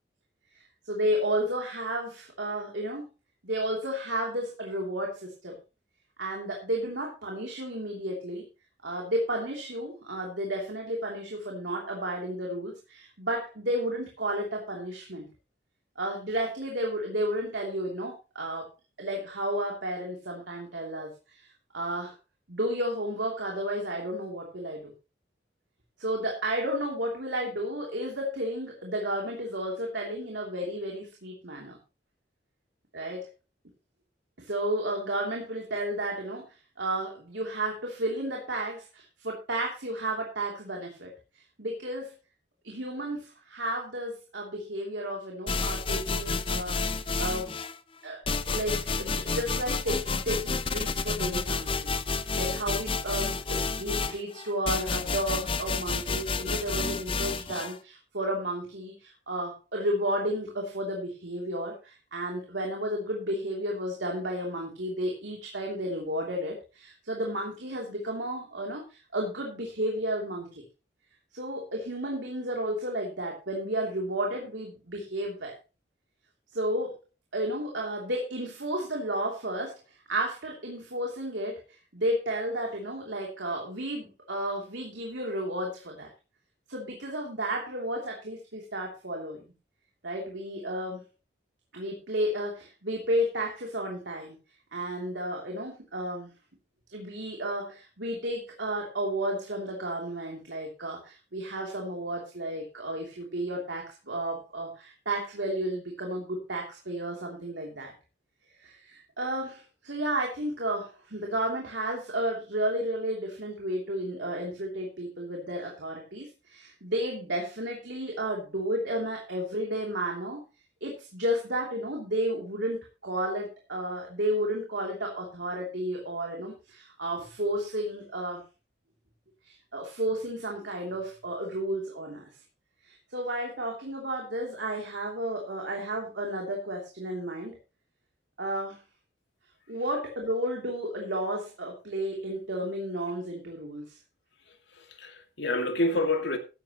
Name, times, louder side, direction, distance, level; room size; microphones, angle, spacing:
voice 1, 0.5-3.1 3.4-5.6 6.2-8.4 8.8-15.3 16.0-18.7 19.0-21.5 21.7-22.1 22.5-24.9 26.0-31.8 32.9-33.3 34.4-42.1 42.6-47.5 48.0-70.6 71.3-75.5 76.5-77.0 77.3-79.8 80.1-86.1 86.7-89.5 90.0-91.0 91.7-94.4 94.7-96.3 96.9-107.9 108.6-120.4 120.8-128.4 129.4-132.3 132.9-137.6 138.4-138.8 139.7-144.0, right 1 dB, 80° right, 3.1 m, -32 dB
sound 1, 45.5-47.8 48.3-57.8, left 4 dB, 30° left, 0.6 m, -30 dB
voice 2, 144.5-146.4, left 2 dB, 75° left, 2.2 m, -29 dB
15.0 x 11.0 x 3.0 m
head